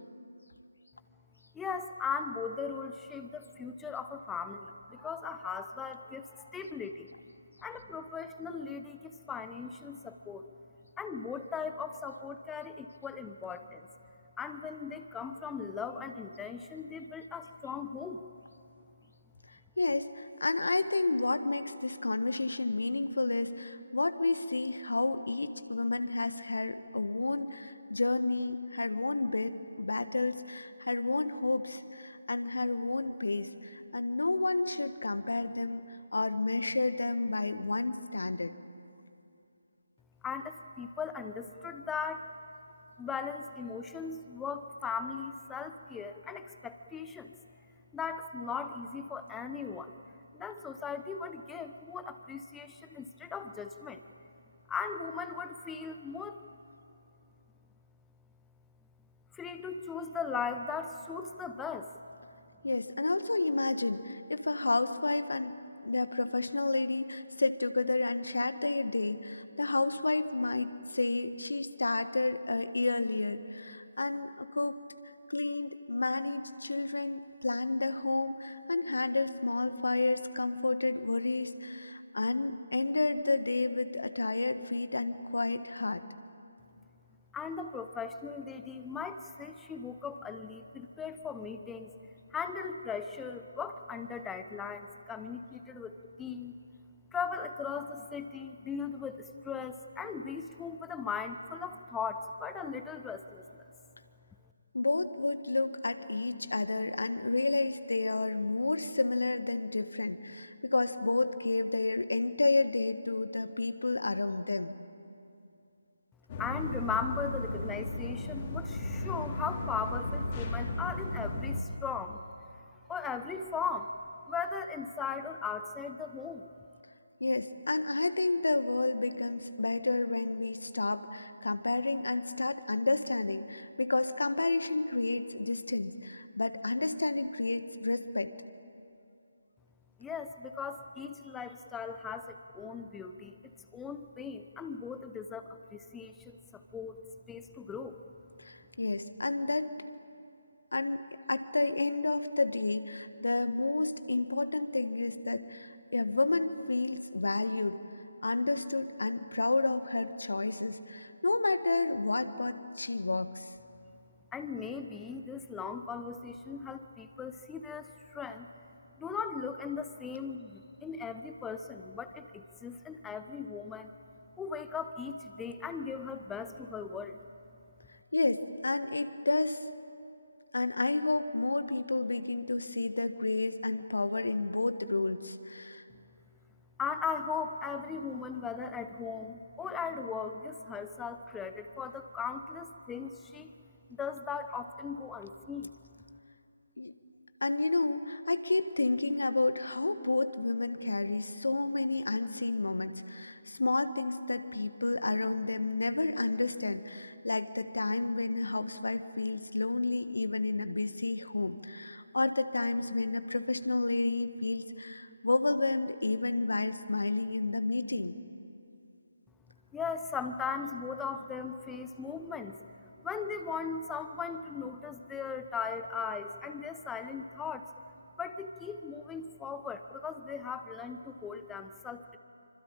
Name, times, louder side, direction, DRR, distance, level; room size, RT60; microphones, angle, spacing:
voice 1, 1.5-7.1 7.6-10.4 11.0-13.9 14.4-18.2 40.2-42.3 43.0-47.3 47.9-49.9 50.3-54.0 54.7-56.4 59.3-61.9 87.3-91.9 92.3-96.5 97.1-103.7 116.4-122.2 122.9-123.9 124.3-126.5 140.0-143.4 143.7-147.0 147.3-148.0 164.3-168.5 169.0-173.9 174.4-177.2 186.8-193.5 193.9-195.7 219.7-222.7 223.0-227.7 228.2-232.2, left 5 dB, 5° left, 8 dB, 0.9 m, -38 dB
voice 2, 19.8-38.5 62.6-65.5 65.8-74.8 75.3-86.0 104.7-114.7 127.2-138.3 148.4-149.7 150.7-151.0 151.3-157.8 158.2-163.5 178.1-179.6 180.5-185.8 196.8-196.9 197.4-218.2, left 3 dB, 65° left, 11 dB, 1.5 m, -31 dB
sound 1, 116.3-121.6, left 2 dB, 30° left, 3.0 m, -35 dB
25.5 x 25.0 x 8.9 m, 2.6 s
figure-of-eight pair, 150°, 0 cm